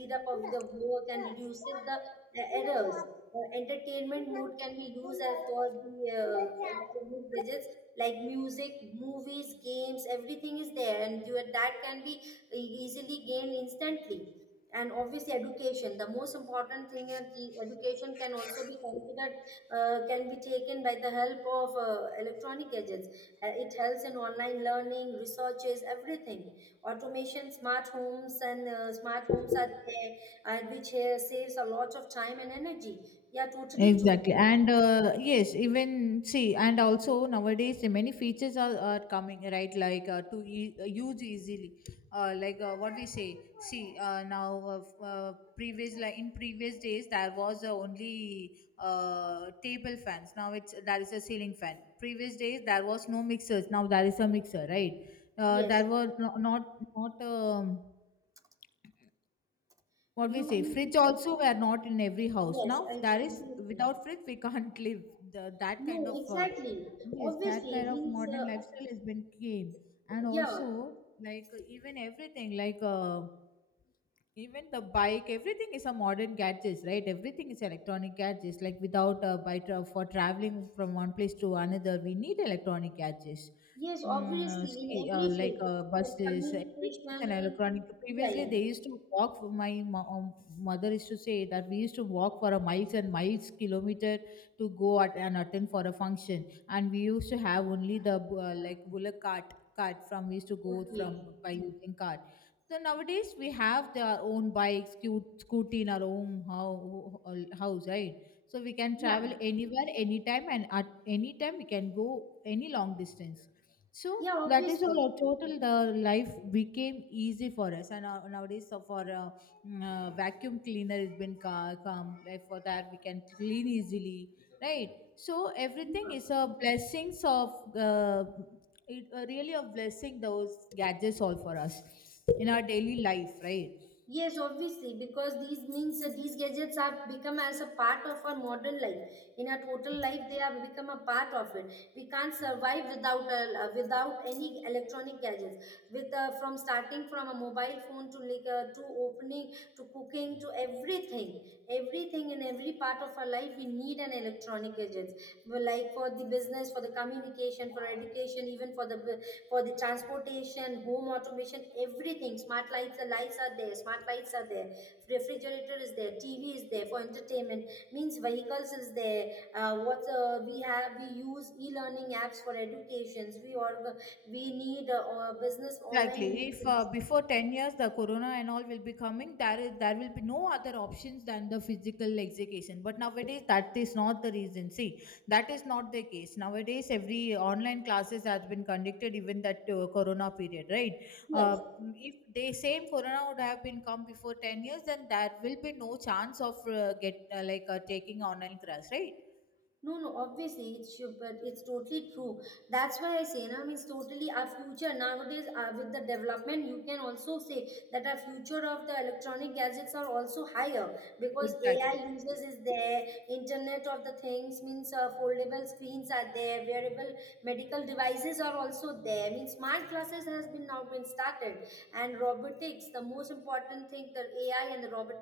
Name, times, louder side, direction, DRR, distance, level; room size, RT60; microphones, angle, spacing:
voice 1, 0.0-2.1 2.3-2.9 3.3-7.6 8.0-14.2 14.7-34.2 55.5-55.7 60.2-60.8 62.5-63.8 65.8-66.9 67.2-68.5 70.2-70.6 83.8-85.6 86.0-87.5 88.1-88.5 100.6-101.2 109.0-109.3 114.2-115.0 125.8-126.2 134.1-176.7 191.3-191.5 199.8-225.2, right 1 dB, 15° right, 4 dB, 4.4 m, -36 dB
voice 2, 1.6-2.0 2.5-3.0 4.3-4.4 5.0-5.5 6.3-6.9 7.3-7.4 17.1-17.2 18.4-18.7 29.3-29.6 33.7-48.5 48.8-54.9 55.4-56.7 56.9-57.8 60.2-66.6 67.0-69.7 70.1-70.9 71.2-73.3 74.4-83.5 84.0-86.9 87.2-99.5 99.8-102.2 102.7-108.1 108.5-113.4 113.9-124.3 124.6-124.9 125.2-128.5 128.9-133.7 157.7-158.0 175.9-199.1 211.4-211.7, left 6 dB, 45° left, 12 dB, 1.5 m, -33 dB
28.0 x 16.0 x 8.8 m, 1.1 s
cardioid pair, 90°, 20 cm